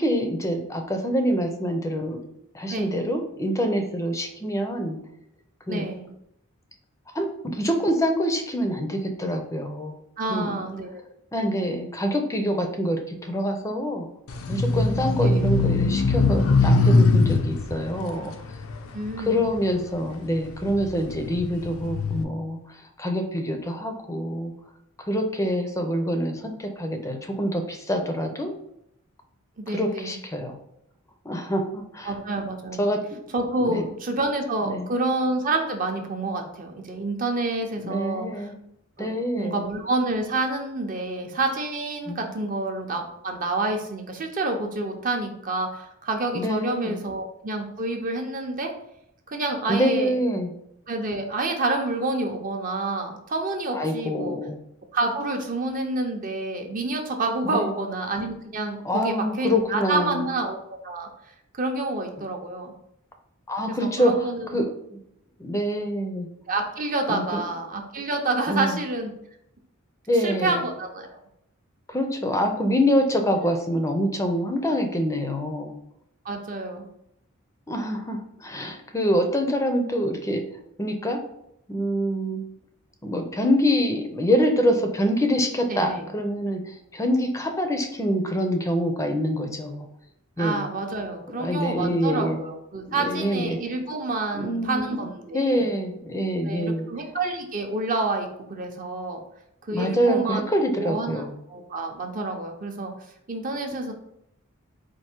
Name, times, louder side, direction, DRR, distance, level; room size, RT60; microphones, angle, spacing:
voice 1, 0.0-2.2 2.5-5.0 5.7-5.9 7.1-9.9 10.3-10.7 11.3-14.1 14.5-18.3 19.2-24.5 25.1-28.5 29.7-30.6 31.2-32.1 32.8-33.0 33.6-33.9 34.7-35.0 37.8-38.5 39.0-39.6 42.1-42.3 46.3-47.0 49.6-50.5 53.7-54.6 57.5-57.7 58.8-60.2 63.5-64.3 64.5-65.0 65.4-66.3 67.1-67.4 68.5-68.8 70.1-70.6 71.9-75.8 77.7-80.4 80.8-81.2 81.7-82.4 83.0-89.9 90.4-90.7 91.4-92.4 92.9-93.6 94.3-95.0 95.3-96.9 99.7-101.3, equal, 15° left, 5 dB, 0.5 m, -25 dB
voice 2, 2.7-3.0 5.7-6.1 10.2-11.0 15.2-15.5 18.9-19.4 29.6-30.2 32.0-32.9 33.3-38.5 39.0-48.7 49.3-50.1 50.9-54.4 54.9-60.6 60.8-61.1 61.5-62.7 63.7-64.6 66.5-69.1 70.2-71.2 76.2-76.9 85.7-86.0 90.4-95.7 96.4-99.2 99.6-100.5 100.8-102.9 103.3-103.9, right 2 dB, 40° right, 3 dB, 0.6 m, -28 dB
sound 1, 14.3-19.8 20.4-22.2, left 3 dB, 75° left, 0.5 m, -22 dB
4.5 x 2.6 x 4.4 m, 0.76 s
head